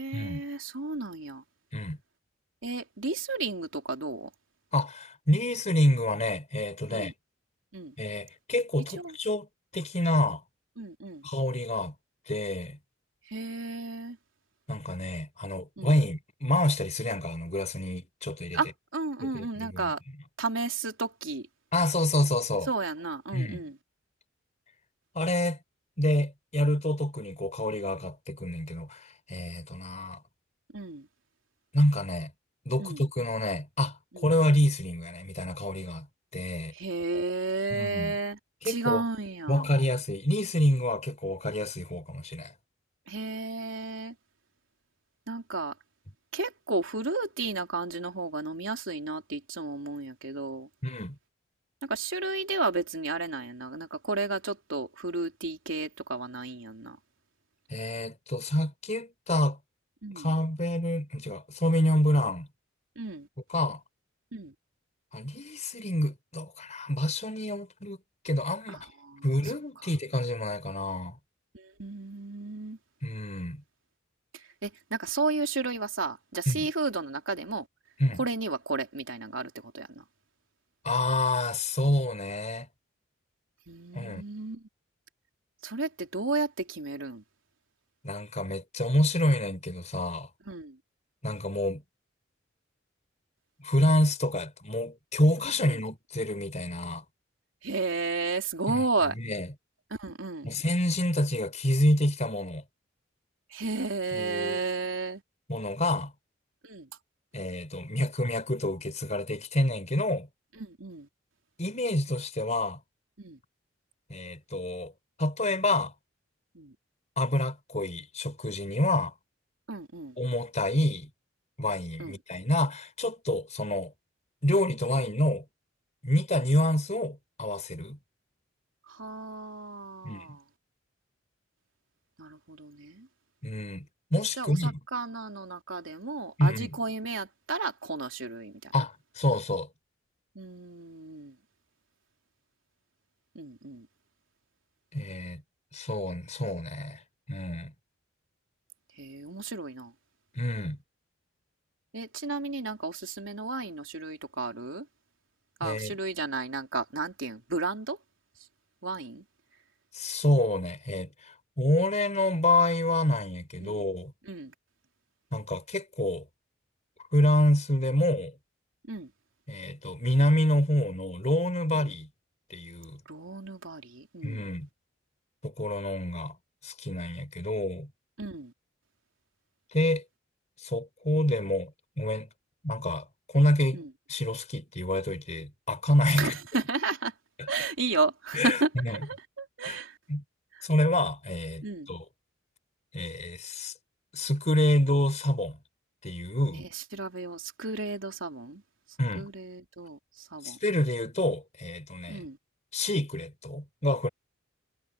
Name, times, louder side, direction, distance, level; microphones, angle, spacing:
voice 1, 0.0-1.4 2.6-4.3 6.9-7.1 7.7-7.9 9.0-9.1 10.8-11.3 13.3-14.2 15.8-15.9 18.5-20.0 20.4-21.4 22.7-23.7 30.7-31.1 32.8-33.0 34.1-34.2 36.7-38.4 38.6-39.7 43.1-44.1 45.3-45.7 46.3-50.7 51.8-57.0 60.0-60.3 62.9-63.3 64.3-64.5 68.7-69.3 71.5-72.8 74.3-77.7 78.2-80.0 83.7-84.6 85.6-87.2 90.4-90.8 97.6-99.1 99.9-100.5 103.5-105.2 106.6-106.9 110.6-111.1 113.2-113.4 116.5-116.7 119.7-120.2 122.0-122.2 128.9-130.4 132.2-133.1 134.4-138.7 140.3-141.3 143.3-143.9 149.0-149.9 151.9-154.9 155.6-158.0 158.8-159.2 163.6-163.9 164.2-164.5 168.9-169.1 171.7-171.9 173.1-174.4 178.2-178.5 183.7-183.9 186.2-187.1 187.5-190.0 191.6-191.9 196.5-198.6 199.1-200.6 202.1-202.4, right 3 dB, 80° right, 3.4 m, -33 dB
voice 2, 4.7-7.1 8.0-9.5 9.7-10.4 11.2-11.9 12.3-12.8 14.7-18.6 19.2-19.9 21.7-22.7 23.3-23.6 25.1-25.6 26.0-30.2 31.7-32.3 32.6-36.1 36.3-36.7 37.7-38.2 38.6-39.0 39.5-42.5 50.8-51.2 57.7-59.6 60.1-62.5 63.5-63.8 65.1-68.0 68.2-68.8 69.2-71.2 73.0-73.6 76.5-76.7 78.0-78.2 80.8-82.7 83.9-84.2 88.0-90.3 91.2-91.8 93.6-97.0 98.7-98.8 99.1-99.5 100.4-102.6 104.1-104.6 105.5-106.1 107.3-110.3 111.6-112.8 114.1-114.9 115.2-115.9 117.2-119.1 120.2-121.1 121.6-123.9 124.4-125.4 126.0-128.0 130.0-130.4 133.4-134.8 136.4-136.8 138.7-139.7 144.9-145.4 145.7-147.0 147.3-147.7 150.3-150.8 155.6-155.9 159.9-164.1 165.3-166.2 167.1-168.3 169.5-172.1 172.5-173.0 174.2-174.7 175.4-176.3 176.6-177.9 179.7-180.0 180.6-182.3 182.6-183.8 184.1-186.4 188.3-189.0 189.6-189.8 190.1-190.2 190.6-192.1 192.9-193.7 194.1-195.6 196.0-196.6 199.0-199.3 200.4-202.2 202.7-204.1, left 1 dB, 35° left, 5.1 m, -28 dB
head